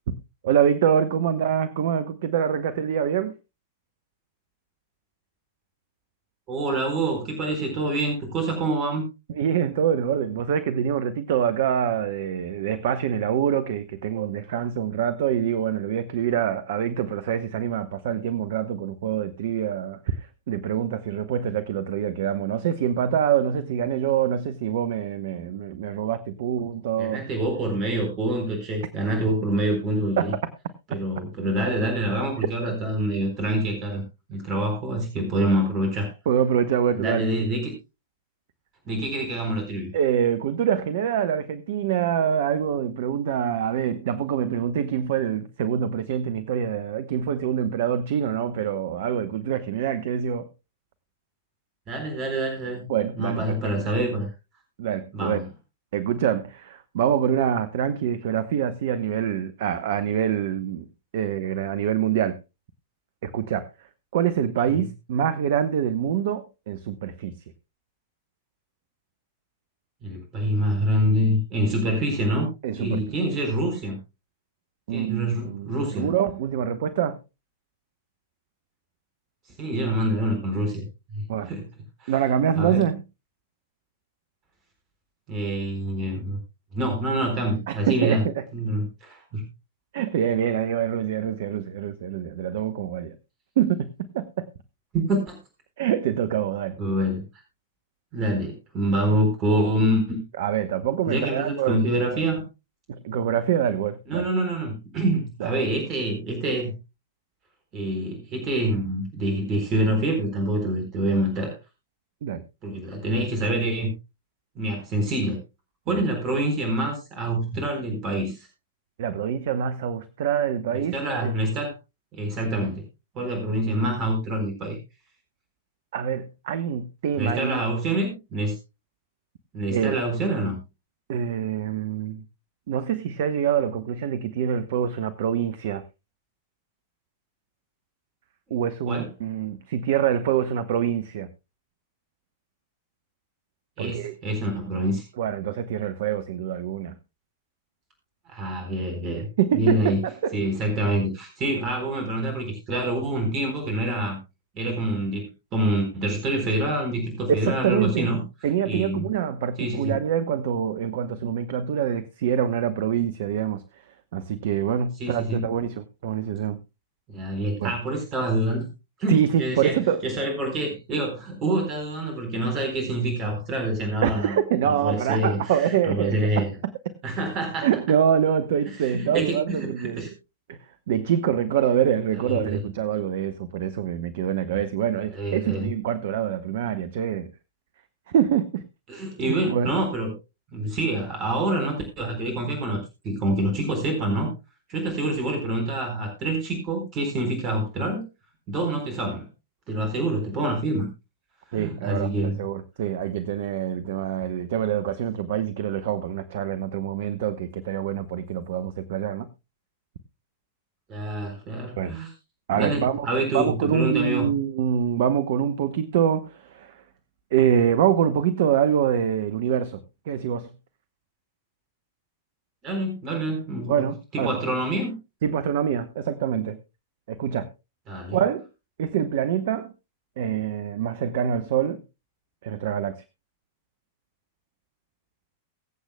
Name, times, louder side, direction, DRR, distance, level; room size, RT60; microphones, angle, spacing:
voice 1, 0.4-3.3 9.3-27.2 30.2-30.4 30.9-31.0 36.3-37.2 39.9-50.5 52.9-53.7 54.8-55.4 55.9-60.9 61.1-62.4 63.2-63.9 64.1-67.3 72.6-73.0 74.9-77.2 81.3-81.5 82.1-83.0 87.7-88.4 89.9-93.2 93.6-93.9 94.1-94.4 95.8-96.8 100.4-101.8 102.1-102.2 103.0-104.3 105.4-105.5 112.2-112.4 115.9-116.0 119.0-120.9 121.2-121.4 125.9-127.6 129.7-130.0 131.1-132.3 132.7-135.8 138.5-141.3 143.8-144.1 145.2-146.9 149.4-150.4 157.3-158.1 158.4-163.8 164.1-166.6 167.6-167.7 169.1-170.0 174.0-176.5 177.6-180.1 180.5-180.6 180.9-187.3 188.1-188.6 189.2-189.7 201.5-209.3 211.8-212.0 212.5-213.1 213.3-216.8 217.3-219.8 220.1-220.5 223.7-224.4 225.2-226.6 227.1-227.5 228.1-228.5 228.8-229.7 230.2-231.8 232.4-233.0, right 9 dB, 60° right, 14 dB, 0.9 m, -25 dB
voice 2, 6.5-9.1 27.0-30.3 30.9-34.0 34.3-36.1 36.9-37.7 38.9-39.9 51.9-52.8 53.2-54.3 55.1-55.5 64.6-64.8 70.0-72.5 72.8-74.0 74.9-76.1 79.5-80.8 81.1-81.6 82.0-82.1 82.5-82.8 85.3-86.4 86.7-88.2 88.5-89.5 94.9-95.4 96.8-97.2 98.1-100.2 101.1-102.4 104.1-106.7 107.7-111.6 112.6-113.9 114.6-115.4 115.9-118.5 120.7-121.7 122.1-122.8 123.1-124.8 127.2-128.6 129.5-130.6 138.9-139.1 143.8-145.1 148.3-149.3 149.5-150.0 150.3-154.2 154.5-158.2 158.6-159.0 159.6-160.0 165.0-165.4 167.1-168.7 169.0-169.8 170.0-174.3 174.8-176.5 177.0-177.7 178.8-180.1 182.2-182.6 185.1-185.6 188.9-190.1 190.5-192.8 193.0-194.3 194.7-198.0 198.5-199.3 199.7-200.9 201.5-202.4 210.9-212.1 212.5-214.3 222.6-223.8 224.1-224.9 227.9-228.2, right 1 dB, 35° right, 4 dB, 4.1 m, -26 dB
23.0 x 8.1 x 2.2 m, 0.26 s
figure-of-eight pair, 95°, 0 cm